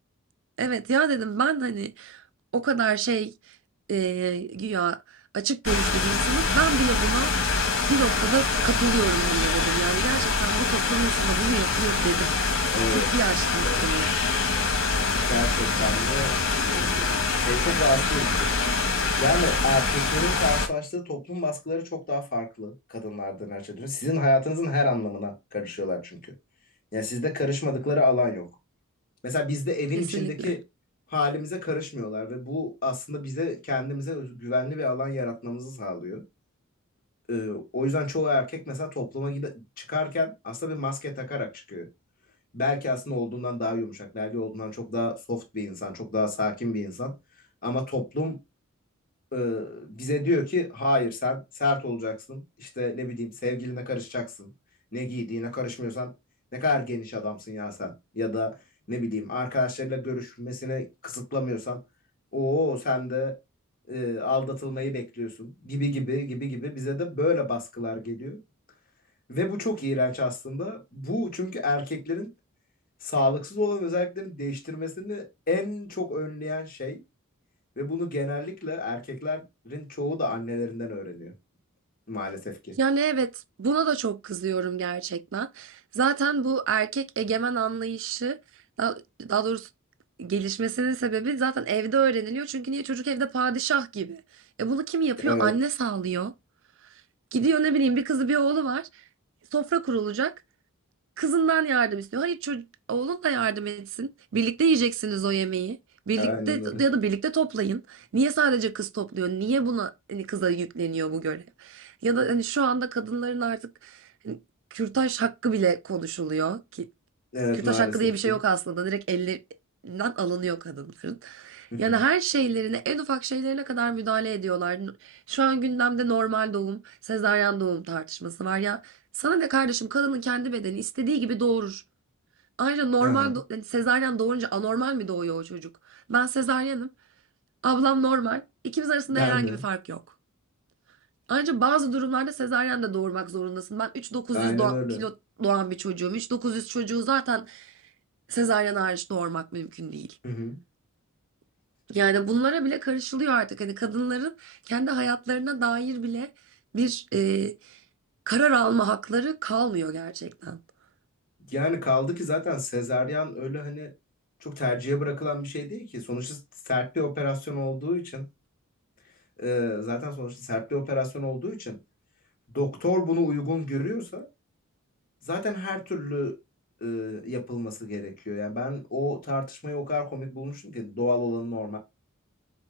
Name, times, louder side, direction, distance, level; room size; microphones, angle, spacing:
voice 1, 0.6-2.2 2.5-3.3 3.9-5.0 5.3-7.3 7.9-12.3 12.9-14.1 29.9-30.6 82.8-83.3 83.6-88.4 88.8-89.7 90.2-94.2 94.6-96.3 97.3-98.9 99.5-100.3 101.2-105.8 106.1-114.0 114.2-114.4 114.7-116.9 117.6-119.4 119.8-128.9 129.2-131.8 132.6-136.9 137.6-140.0 141.3-145.1 145.4-147.7 148.3-150.1 151.9-156.3 156.7-157.6 158.3-160.6, right 6 dB, 60° right, 0.4 m, -26 dB
sound 1, 5.6-20.7, left 4 dB, 65° left, 2.1 m, -24 dB
voice 2, 12.7-13.1 13.6-13.9 15.3-18.5 19.2-26.2 26.9-28.5 29.2-30.6 31.1-36.2 37.3-41.9 42.5-47.1 47.6-48.4 49.3-54.5 54.9-56.1 56.5-58.6 58.9-61.8 62.3-63.4 63.9-68.4 69.3-72.3 73.0-77.0 77.8-81.3 82.1-82.8 95.3-95.5 106.2-106.8 117.3-117.9 118.2-118.3 121.7-122.0 133.0-133.3 139.1-139.6 144.3-145.0 150.2-150.6 161.5-163.9 164.4-166.4 166.7-168.3 169.4-171.8 172.5-174.3 175.2-176.3 176.8-181.8, left 2 dB, 40° left, 1.8 m, -29 dB
7.3 x 2.6 x 5.1 m
head